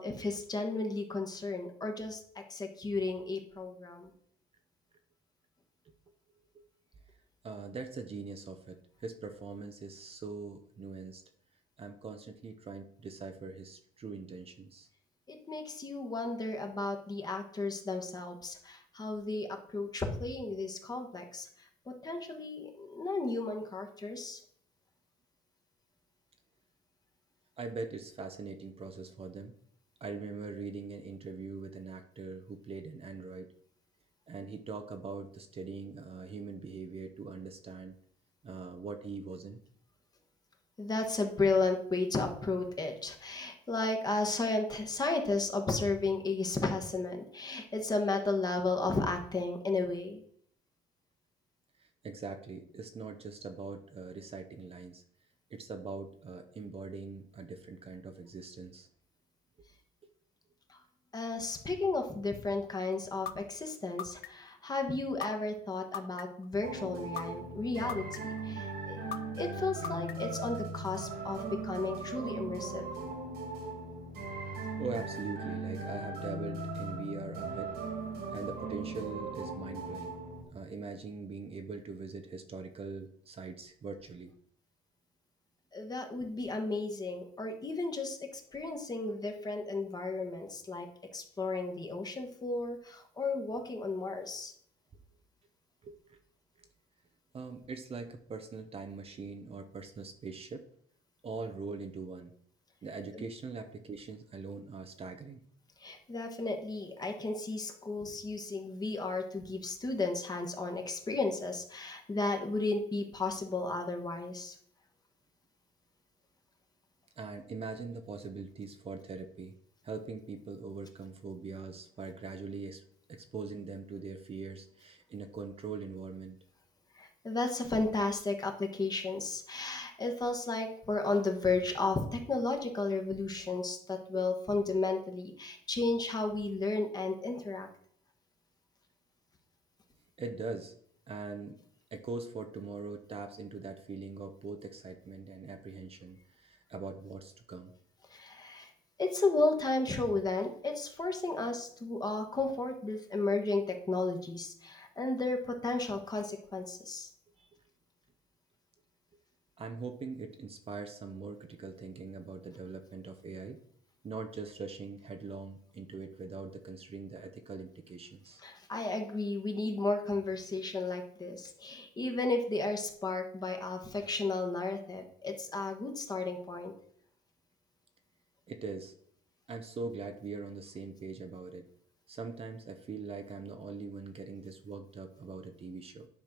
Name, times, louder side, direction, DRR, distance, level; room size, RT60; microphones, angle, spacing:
voice 1, 0.0-4.1 15.3-24.4 40.8-50.2 60.7-60.8 61.1-69.0 69.3-72.8 85.7-94.5 103.1-103.2 105.8-114.6 126.9-137.7 148.1-148.7 149.0-157.1 168.4-176.7, left 3 dB, 25° left, 4 dB, 1.4 m, -34 dB
voice 2, 7.4-11.2 11.8-14.9 27.6-29.5 30.0-33.5 34.3-38.0 38.4-39.6 51.8-55.0 55.5-58.9 74.8-77.7 78.3-80.1 80.5-84.3 95.8-96.2 96.6-96.7 97.3-100.7 101.2-102.3 102.8-105.4 117.2-119.5 119.8-122.8 123.1-126.4 134.1-134.2 140.2-140.7 141.1-141.6 141.9-147.7 157.4-157.5 159.6-163.6 164.0-168.4 178.5-178.9 179.5-181.7 182.1-186.1, right 4 dB, 35° right, 8 dB, 0.9 m, -42 dB
sound 1, 63.3-63.4 64.0-64.5 65.2-65.3 65.9-66.5 67.2-67.3 67.9-68.4 69.1-69.2 69.8-70.4, left 9 dB, 70° left, 0.6 m, -37 dB
sound 2, 66.6-80.4, right 3 dB, 70° right, 2.6 m, -39 dB
10.5 x 3.5 x 6.0 m, 0.62 s
cardioid pair, 110°, 17 cm